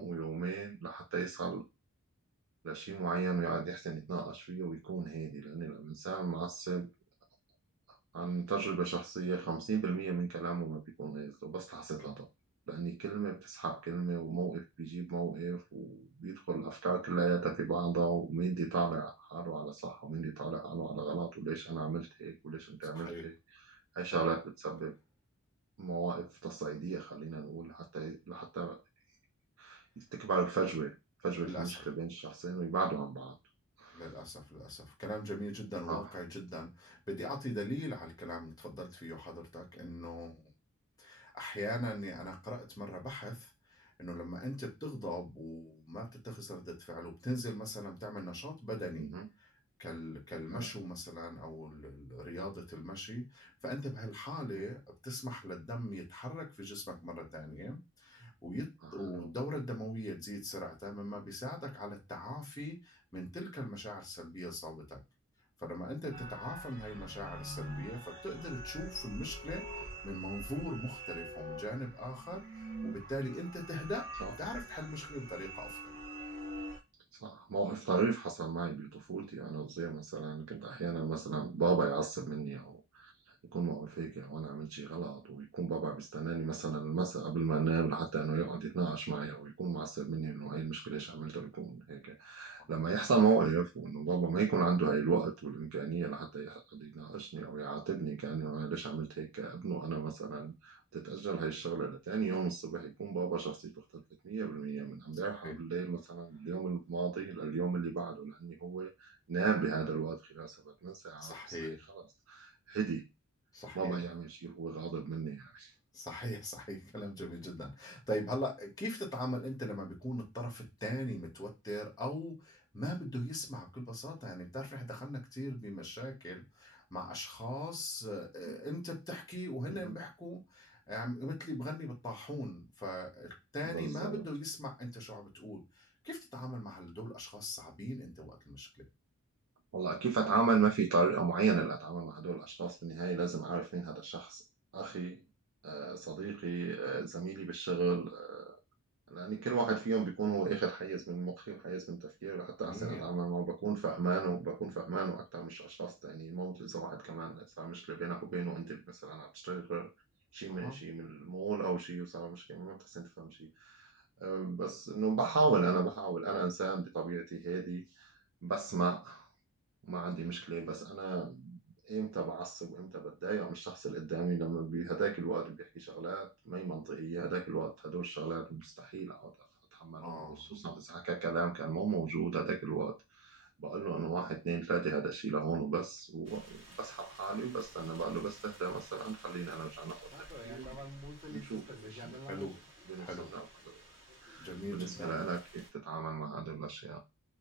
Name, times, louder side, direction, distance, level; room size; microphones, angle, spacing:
voice 1, 0.0-1.6 2.6-6.9 7.9-12.3 12.7-23.3 23.7-24.9 25.8-28.8 29.6-31.0 31.2-33.4 33.8-34.0 35.9-36.1 49.0-49.3 50.5-50.7 54.5-54.6 59.1-59.3 66.0-66.2 74.2-74.3 77.1-111.6 111.9-113.0 113.7-115.7 129.7-130.0 133.6-134.3 139.7-144.4 144.7-145.2 145.6-148.6 149.1-159.9 160.3-168.1 168.4-169.3 169.9-171.6 171.8-179.3 179.7-190.8 191.3-192.2 192.9-193.8 194.2-197.0, right 5 dB, 70° right, 0.4 m, -35 dB
voice 2, 31.4-31.7 33.9-40.4 41.0-49.1 49.4-49.5 49.8-65.0 65.6-74.1 74.4-75.8 92.6-92.8 105.4-105.6 111.2-111.8 113.5-114.0 115.9-138.9 152.6-153.0 160.5-160.8 180.0-180.5 192.3-192.5 193.0-193.3 194.4-195.2, equal, 15° left, 1.1 m, -41 dB
sound 1, 66.1-76.8, right 1 dB, 45° right, 0.9 m, -45 dB
sound 2, 186.2-195.7, equal, 25° right, 1.5 m, -52 dB
2.8 x 2.7 x 2.9 m
head